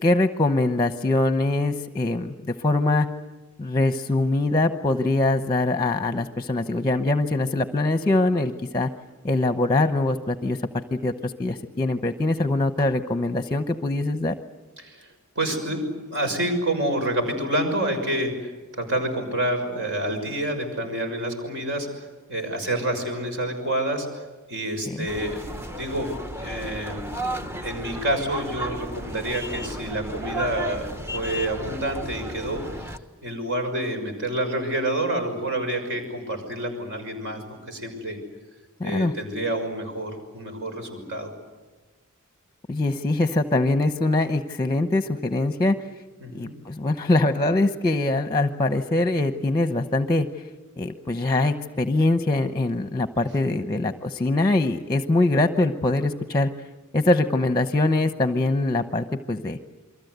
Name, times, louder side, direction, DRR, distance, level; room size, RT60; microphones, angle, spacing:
voice 1, 0.0-3.1 3.6-8.9 9.2-10.6 10.9-14.4 24.9-25.1 38.8-39.1 42.7-45.8 46.3-50.5 50.8-56.5 56.9-59.6, left 2 dB, 20° left, 9 dB, 0.9 m, -23 dB
voice 2, 14.8-24.2 24.5-27.0 27.6-33.0 33.2-37.4 37.7-38.2 38.8-41.3 46.2-46.5, right 1 dB, 60° right, 6 dB, 6.3 m, -28 dB
sound 1, 25.1-33.0, right 1 dB, 10° right, 1.0 m, -34 dB
29.0 x 23.5 x 8.1 m, 1.2 s
head